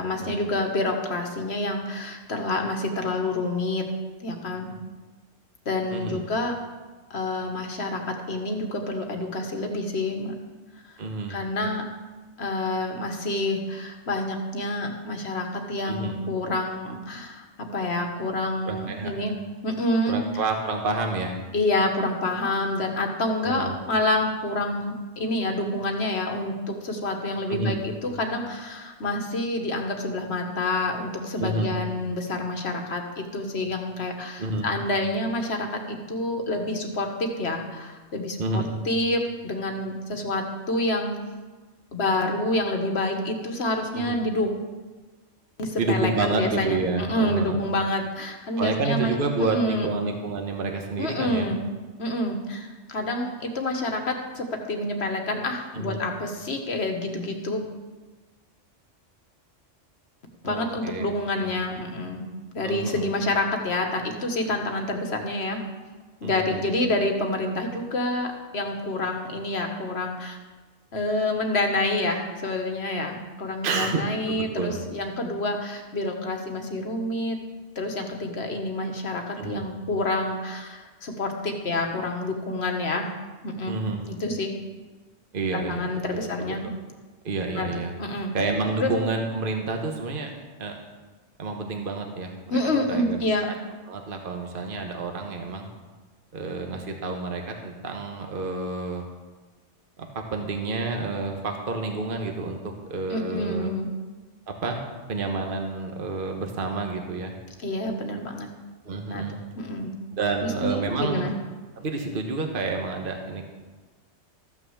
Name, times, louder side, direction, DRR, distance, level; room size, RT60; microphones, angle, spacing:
voice 1, 0.0-3.9 4.2-4.7 5.6-6.6 7.1-10.3 11.3-11.9 12.4-19.4 19.6-20.2 21.5-41.2 41.9-44.5 45.6-46.8 47.1-49.9 51.0-51.6 52.0-57.7 60.4-62.2 62.5-65.6 66.2-70.4 70.9-77.4 77.7-83.1 83.4-83.7 84.1-84.5 85.5-86.7 87.5-87.7 88.0-88.3 88.8-89.0 92.5-93.5 103.1-103.9 107.6-108.5 109.1-109.2 109.6-109.9 110.4-111.3, left 2 dB, 60° left, 4 dB, 1.6 m, -28 dB
voice 2, 5.9-6.2 11.0-11.4 15.8-16.1 18.6-19.1 20.1-21.4 23.4-23.8 27.5-27.8 31.4-31.7 34.4-34.7 38.4-38.7 43.9-44.2 45.8-47.6 48.6-51.5 55.7-56.0 60.4-61.1 61.4-61.5 62.6-63.1 66.2-66.6 73.6-74.8 79.4-79.6 83.7-84.0 85.3-86.6 87.2-87.9 88.3-90.3 90.6-90.8 91.4-93.2 93.9-95.7 96.3-99.0 100.0-103.7 104.5-104.8 105.1-107.4 108.8-109.4 110.2-111.3 111.8-113.4, right 3 dB, 45° right, 3 dB, 1.3 m, -29 dB
13.5 x 6.1 x 7.3 m, 1.3 s
omnidirectional pair, 1.3 m